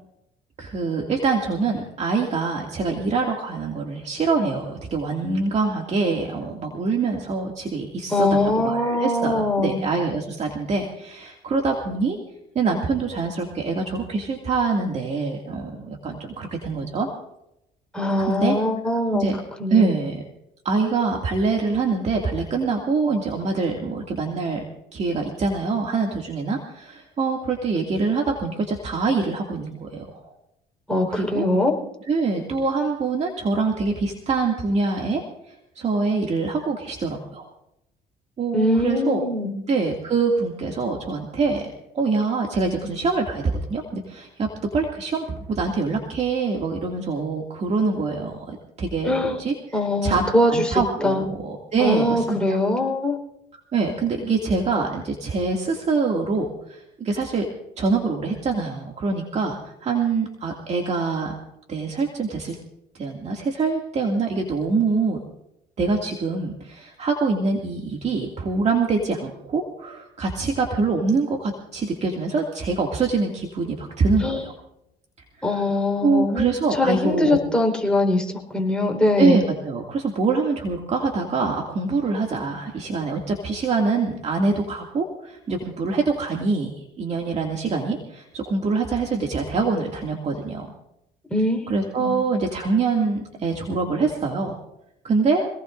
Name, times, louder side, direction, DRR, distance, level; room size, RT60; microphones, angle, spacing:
voice 1, 0.6-12.2 12.5-17.1 18.3-18.6 19.1-19.4 19.7-20.2 20.6-24.6 24.9-30.3 31.1-31.5 32.0-35.2 35.5-37.5 38.4-39.3 39.7-52.6 53.7-57.5 57.8-61.3 61.7-62.6 62.9-65.2 65.8-74.5 75.5-75.7 76.0-77.4 79.2-90.7 91.7-94.6 95.0-95.5, right 4 dB, 40° right, 1 dB, 2.5 m, -24 dB
voice 2, 8.1-9.8 17.9-19.3 19.6-19.9 30.9-31.7 38.5-39.5 49.0-49.4 49.7-51.2 51.8-53.2 74.2-74.4 75.4-79.4 91.3-91.7 92.0-92.1, left 1 dB, 5° left, 0 dB, 4.7 m, -22 dB
26.5 x 18.5 x 2.7 m, 0.82 s
cardioid pair, 110°, 17 cm